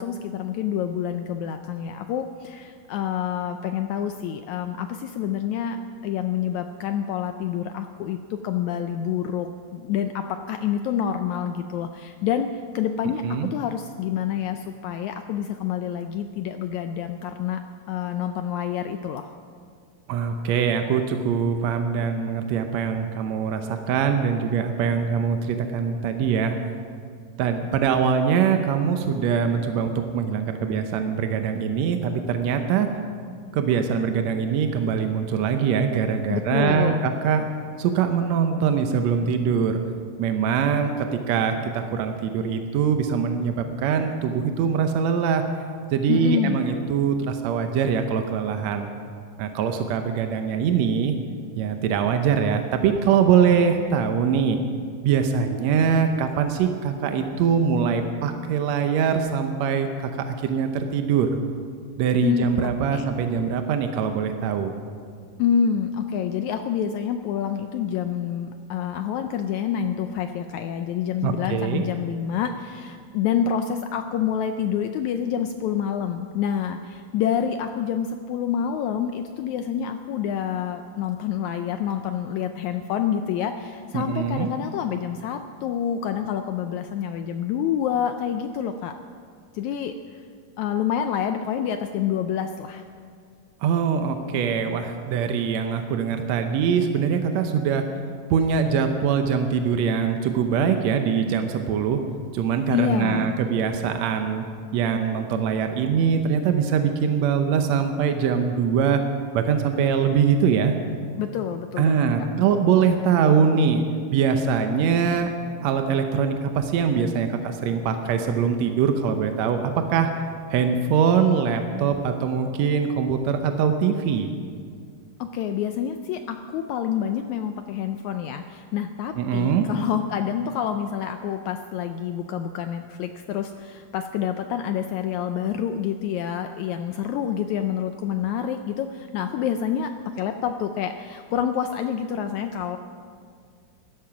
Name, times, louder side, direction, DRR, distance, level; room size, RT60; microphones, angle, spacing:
voice 1, 0.0-5.8 6.0-17.6 17.9-19.4 36.3-37.1 46.1-46.6 62.2-63.1 65.4-88.9 89.5-90.2 90.6-92.8 102.7-103.4 111.2-112.1 125.2-142.8, left 8 dB, 85° left, 7 dB, 1.6 m, -27 dB
voice 2, 20.1-26.6 27.4-32.9 33.5-37.4 37.8-39.8 40.2-45.4 45.9-48.9 49.4-51.2 51.6-54.6 55.0-61.3 62.0-64.7 71.2-71.8 83.9-84.5 93.6-97.8 98.3-102.0 102.3-104.5 104.7-109.0 109.3-110.7 111.8-113.8 114.1-115.3 115.6-120.1 120.5-124.3 129.2-129.7, right 7 dB, 75° right, 6 dB, 1.6 m, -23 dB
16.5 x 12.5 x 5.9 m, 2.2 s
omnidirectional pair, 4.0 m